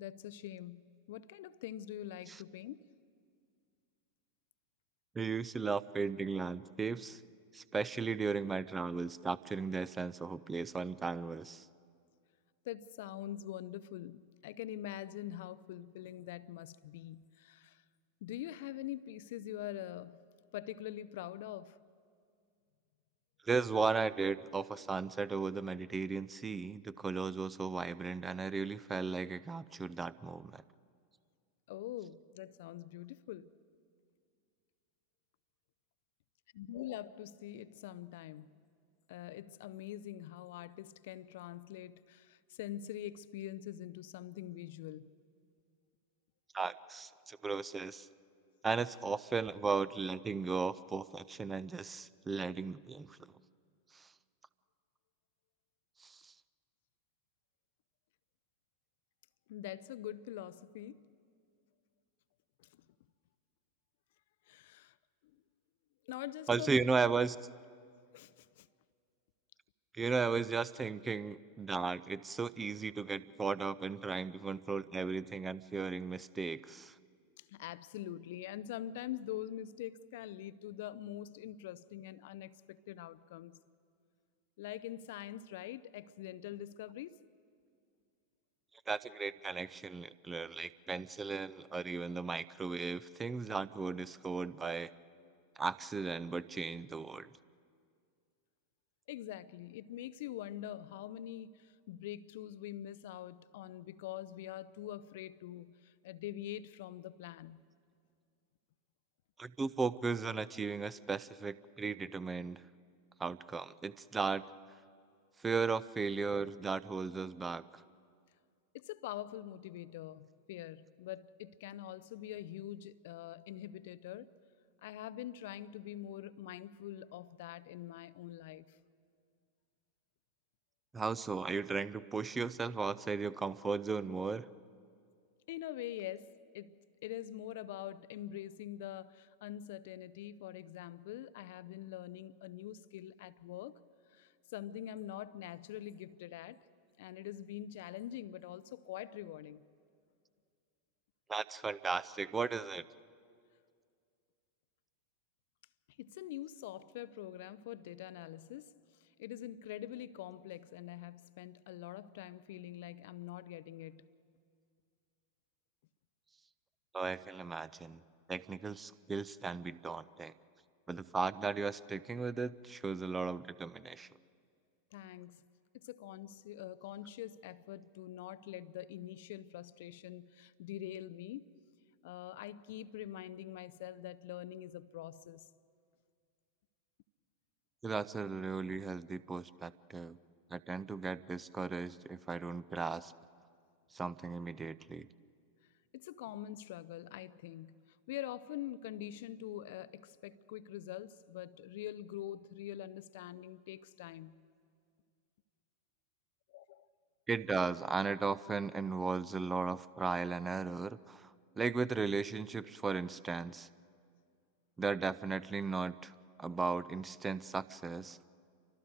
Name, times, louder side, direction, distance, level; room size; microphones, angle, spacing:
voice 1, 0.0-2.8 12.6-17.8 18.2-20.2 20.5-21.8 31.7-33.5 36.5-38.5 39.1-45.1 59.5-61.0 62.6-62.9 64.5-65.0 65.2-65.4 66.0-66.8 67.8-68.7 77.4-83.6 84.6-87.2 99.1-107.6 118.7-124.3 124.8-128.8 135.5-143.8 144.1-146.6 147.0-149.6 156.0-158.7 159.0-164.0 174.9-175.4 175.7-181.4 182.0-185.5 195.9-197.8 198.1-204.4 206.5-206.9, left 12 dB, 55° left, 0.5 m, -45 dB
voice 2, 5.1-7.2 7.5-11.7 23.4-30.6 46.5-48.1 48.6-53.2 53.9-54.1 56.0-56.3 66.5-67.4 70.0-76.9 88.9-94.9 95.6-97.3 109.4-112.6 113.2-114.4 115.4-117.6 130.9-134.5 151.3-152.9 166.9-168.0 168.3-170.3 170.9-174.1 187.8-190.2 190.5-193.1 193.9-195.1 207.3-211.3 211.6-213.7 214.8-216.1 216.4-218.2, right 4 dB, 15° right, 0.5 m, -36 dB
29.5 x 24.5 x 4.8 m
figure-of-eight pair, 90°, 0 cm